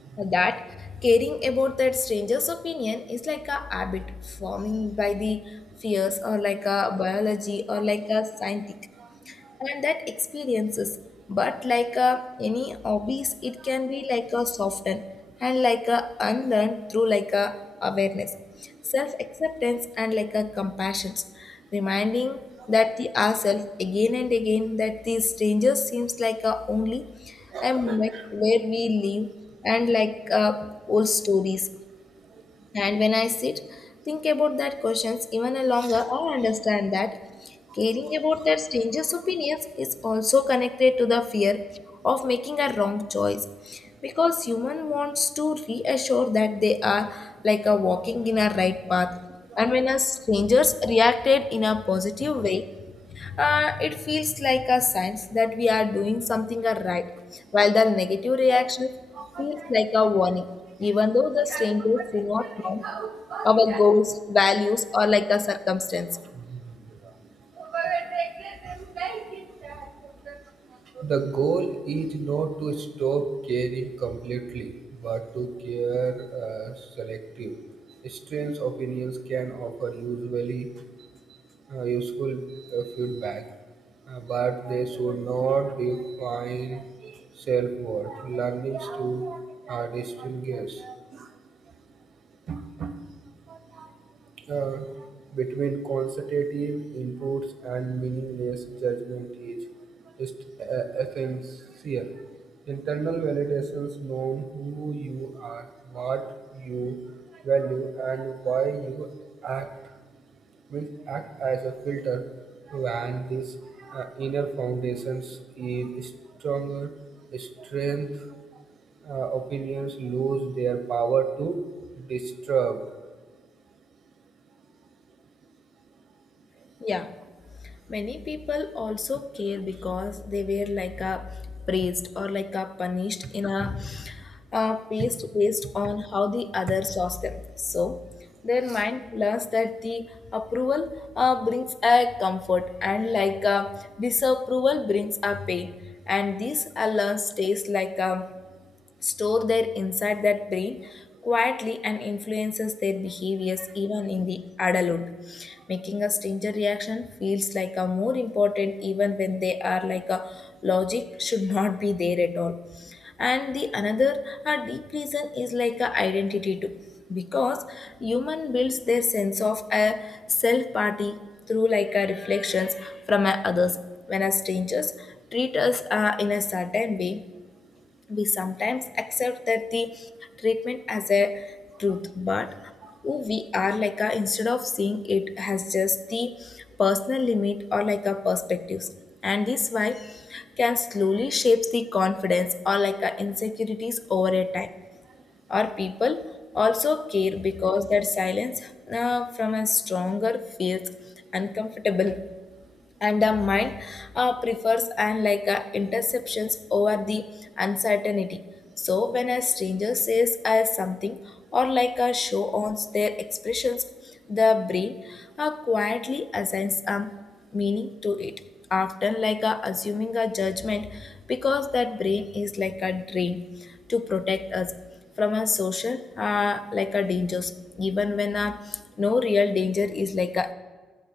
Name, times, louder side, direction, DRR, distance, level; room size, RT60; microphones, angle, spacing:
voice 1, 0.2-5.6 5.8-8.8 9.3-10.9 11.3-15.1 15.4-18.3 18.6-22.4 22.7-29.3 29.6-31.7 32.7-37.2 37.4-41.6 42.0-49.2 49.6-52.6 53.1-57.1 57.3-58.9 59.4-60.5 60.8-62.8 63.4-66.2 126.8-127.1 127.9-131.3 131.7-138.0 138.4-140.1 140.3-145.7 146.1-148.3 149.0-166.7 167.1-171.2 171.5-173.8 174.1-177.2 178.1-180.1 180.4-181.5 181.8-182.5 183.0-188.9 189.2-194.7 195.5-196.3 196.5-200.9 201.3-202.2 203.0-207.3 207.6-208.4 208.8-211.2 211.5-213.8 214.3-217.1 217.5-218.3 218.7-224.8 225.2-230.5, left 4 dB, 40° left, 11 dB, 0.5 m, -25 dB
voice 2, 9.0-9.8 13.5-13.7 18.7-18.9 21.6-21.7 22.6-22.7 27.4-28.3 32.2-32.7 34.0-34.2 35.8-36.0 37.6-37.8 40.0-40.1 43.9-44.2 49.5-49.6 52.4-52.5 53.1-53.4 58.5-58.6 59.1-59.7 60.8-60.9 61.5-61.7 62.0-63.8 65.9-66.0 66.3-81.4 81.7-83.6 84.0-91.3 91.6-91.9 92.5-93.0 93.5-94.1 94.4-99.7 100.2-110.0 110.4-112.3 112.6-116.1 116.4-118.6 119.0-121.6 121.9-122.8 126.6-126.7 135.0-135.1 138.6-138.8 151.1-151.2 153.6-153.7 155.5-155.6 177.6-177.7 181.8-181.9 182.8-182.9 195.1-195.2, right 5 dB, 60° right, 10 dB, 0.9 m, -31 dB
13.5 x 6.6 x 4.7 m, 1.4 s
cardioid pair, 90°, 0 cm